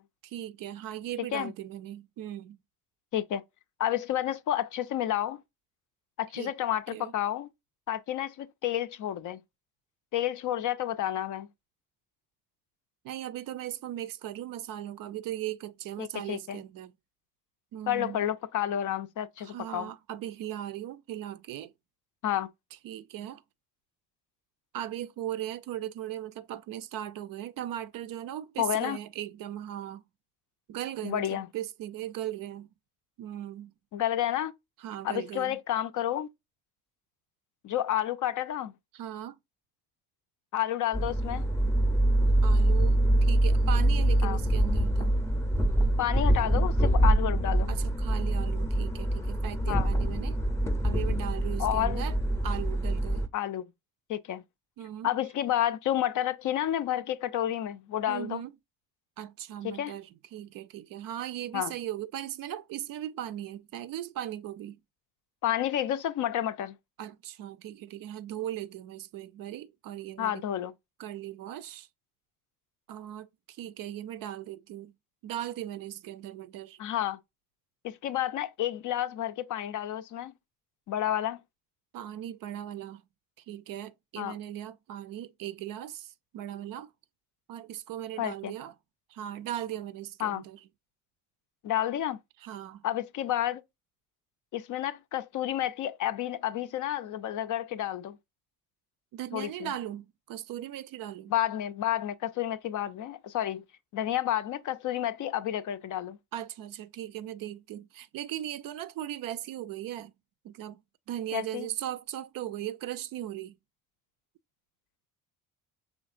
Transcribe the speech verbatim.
ठीक है, हाँ ये भी ठीक है। डाल दी मैंने। हम्म। ठीक है। अब इसके बाद ना इसको अच्छे से मिलाओ, अच्छे से ठीक टमाटर है। पकाओ, ताकि ना इसमें तेल छोड़ दे। तेल छोड़ जाए तो बताना हमें। नहीं, अभी तो मैं इसको मिक्स कर लूँ मसालों को, अभी तो यही कच्चे हैं ठीक है मसाले ठीक इसके है, अंदर। कर लो हम्म। कर लो, पका लो आराम से, अच्छे से पकाओ। हाँ अभी हिला रही हूँ, हिला के। हाँ ठीक है। अभी हो रहे हैं थोड़े थोड़े, मतलब पकने स्टार्ट हो गए हैं। टमाटर जो है ना वो हो पिस गया रहे ना। हैं एकदम, हाँ। गल गए, मतलब बढ़िया। पिस नहीं गए, गल रहे हैं। हम्म। गल गया ना। हाँ अब गल इसके बाद गए। एक काम करो, जो आलू काटा था, हाँ। आलू डाल दो इसमें। आलू। ठीक है, पानी है लेकिन हाँ, इसके अंदर तो। पानी हटा दो, सिर्फ आलू आलू डालो। अच्छा, खाली आलू, ठीक है ठीक है, फेंक दिया हाँ, पानी मैंने। अभी मैं डाल रही हूँ इसके और अंदर। आलू डल गए। आलू। ठीक है। हम्म। अब इसके बाद जो मटर रखी ना हमने भर के कटोरी में, वो डाल हम्म। दो। हम्म। अच्छा ठीक है। मटर, ठीक है ठीक है, हाँ ये भी हाँ, सही होगी, पर इसमें ना, इसमें भी पानी है, फेंक दो इस पानी को भी। पानी फेंक दो, सिर्फ मटर मटर। अच्छा ठीक है ठीक है, हाँ धो लेती हूँ मैं इसको एक बारी, और ये हाँ, मैंने धो लो। कर ली वॉश। और ठीक है, ये मैं डाल देती हूँ। डाल दी मैंने इसके अंदर मटर। हाँ, इसके बाद ना एक गिलास भर के पानी डालो इसमें, बड़ा वाला। पानी बड़ा वाला। ठीक है। ये हाँ, मैंने लिया पानी, एक गिलास बड़ा वाला। और इसको मैंने भर डाल के। दिया। हाँ डाल दिया मैंने इसके हाँ, अंदर। डाल दिया। हाँ। अब इसके बाद इसमें ना कस्तूरी मेथी अभी अभी से ना रगड़ के डाल दो, धनिया थोड़ी नहीं सी। डालूं? कस्तूरी मेथी डालूं? बाद में, बाद में कस्तूरी मेथी, बाद में सॉरी, धनिया बाद में, कस्तूरी मेथी अभी रगड़ के डालो। अच्छा अच्छा ठीक है, मैं देखती हूँ। लेकिन ये तो ना थोड़ी वैसी हो गई है, मतलब धनिया कैसे? जैसे सॉफ्ट सॉफ्ट हो गई है, क्रश नहीं हो रही।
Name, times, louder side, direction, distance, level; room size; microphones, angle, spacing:
voice 1, 0.2-2.6 6.4-6.5 6.9-7.1 13.0-16.9 17.7-18.2 19.4-21.7 22.8-23.4 24.7-30.0 30.7-32.7 33.2-33.7 34.8-35.6 38.9-39.4 42.4-45.2 47.7-50.4 50.8-52.2 52.4-53.2 54.8-55.1 58.1-58.5 59.2-64.8 67.0-70.4 71.0-71.9 72.9-74.9 75.2-76.8 81.9-83.0 83.5-86.9 87.5-88.7 89.1-90.6 92.4-92.8 99.1-101.3 106.3-110.1 110.4-110.8 111.1-113.5, right 12 dB, 50° right, 0.5 m, -38 dB
voice 2, 3.1-3.4 3.8-5.4 6.2-7.5 7.9-9.4 10.1-11.5 16.0-16.6 17.9-19.9 22.2-22.5 28.6-29.0 31.0-31.5 33.9-34.5 35.0-36.3 37.6-38.7 40.5-41.5 44.2-44.4 46.0-47.7 49.7-49.9 51.6-52.1 53.3-53.7 54.1-54.4 55.0-58.4 59.6-60.0 61.5-61.7 65.4-66.7 70.2-70.7 76.8-77.2 77.8-80.3 80.9-81.4 84.2-84.3 88.2-88.5 90.2-90.4 91.6-92.2 92.8-93.6 94.5-98.2 99.3-99.7 101.3-103.6 103.9-106.2 111.3-111.7, left 12 dB, 45° left, 0.5 m, -30 dB
sound 1, 40.9-53.3, right 1 dB, 5° left, 0.6 m, -25 dB
5.0 x 3.4 x 2.5 m
hypercardioid pair, 55°, 45 cm